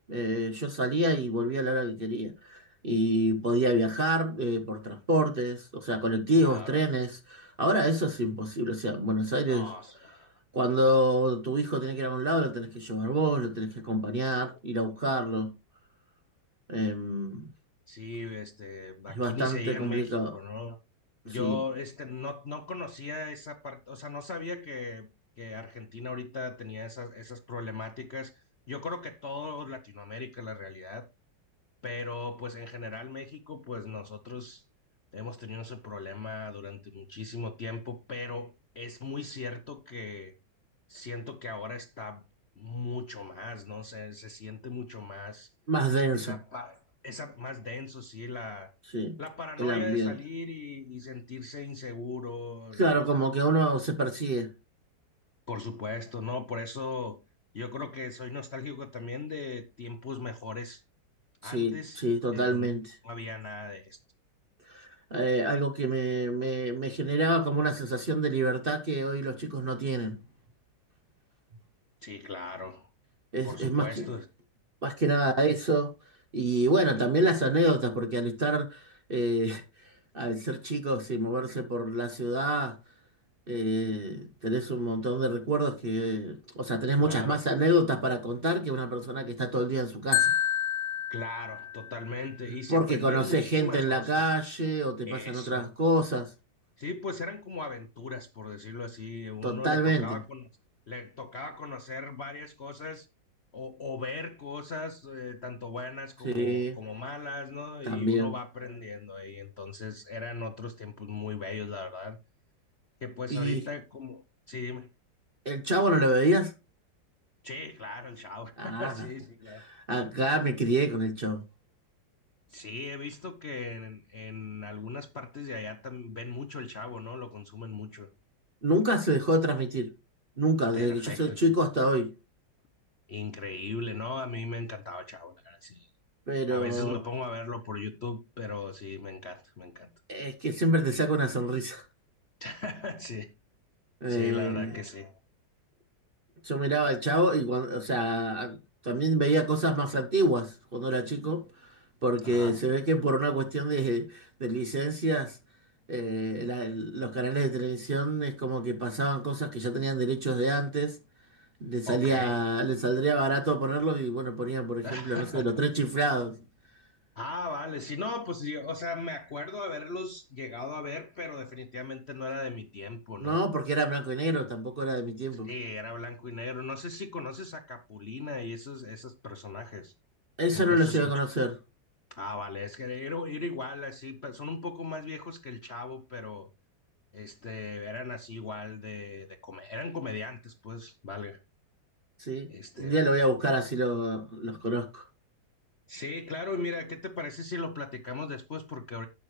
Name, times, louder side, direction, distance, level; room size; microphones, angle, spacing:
voice 1, 0.1-9.7 10.5-15.5 16.7-17.5 19.1-20.3 21.3-21.6 45.7-46.4 48.9-49.2 49.6-50.2 52.8-54.5 61.4-63.0 64.7-70.2 73.3-74.0 74.8-75.9 76.3-79.6 80.1-82.8 83.5-90.3 92.7-96.3 99.4-100.2 106.2-106.8 107.9-108.3 113.3-113.6 115.4-116.5 118.6-118.9 119.5-121.4 128.6-129.9 130.4-132.1 136.3-137.0 140.1-141.8 144.0-144.8 146.4-151.7 152.0-155.4 155.9-161.0 161.6-166.4 173.2-175.5 180.4-181.6 192.2-192.5 192.8-195.0, right 1 dB, 35° right, 1.0 m, -27 dB
voice 2, 6.4-6.8 9.5-10.3 17.9-20.8 21.2-25.1 25.4-31.0 31.8-34.6 35.1-40.3 40.9-42.3 42.6-45.5 46.1-48.7 49.2-53.0 55.5-57.2 57.5-60.8 61.4-62.0 62.3-62.7 63.0-64.0 72.0-72.9 73.4-74.3 87.0-87.4 91.1-94.2 95.1-95.7 96.8-100.4 100.9-103.1 103.5-112.2 113.0-114.9 117.4-119.6 122.5-128.1 130.7-131.4 133.1-135.9 136.5-139.9 142.4-143.3 144.1-145.1 152.2-152.6 161.9-162.4 164.8-165.6 167.2-173.4 174.4-174.5 175.4-179.9 180.5-181.1 182.1-186.5 187.1-191.4 192.5-193.0 195.9-199.1, left 4 dB, 50° left, 0.8 m, -38 dB
Marimba xylophone, 90.1-92.2, left 10 dB, 85° left, 1.6 m, -29 dB
12.0 x 8.6 x 3.2 m
omnidirectional pair, 2.1 m